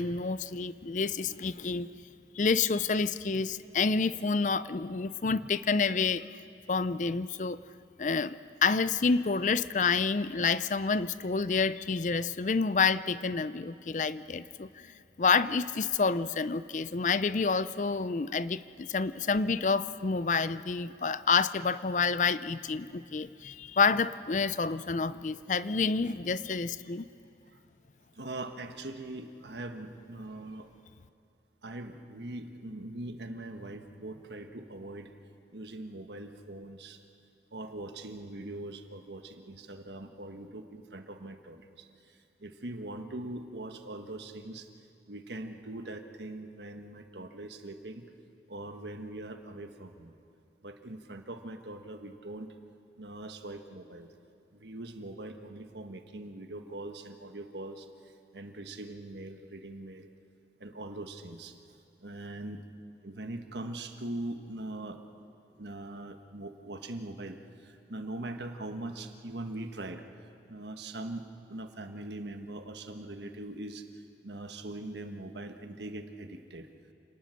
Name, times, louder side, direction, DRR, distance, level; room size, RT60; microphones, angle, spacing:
voice 1, 0.0-1.9 2.3-6.3 6.7-7.6 8.0-8.4 8.6-27.0, left 4 dB, 45° left, 16 dB, 0.5 m, -28 dB
voice 2, 28.1-30.7 31.6-35.1 35.5-37.0 37.5-44.7 45.1-48.1 48.5-50.1 50.6-52.5 53.0-54.1 54.5-57.9 58.3-60.1 60.6-62.6 63.0-65.0 65.5-73.9 74.2-76.7, right 2 dB, 80° right, 6 dB, 1.4 m, -42 dB
28.5 x 19.0 x 6.5 m, 2.4 s
head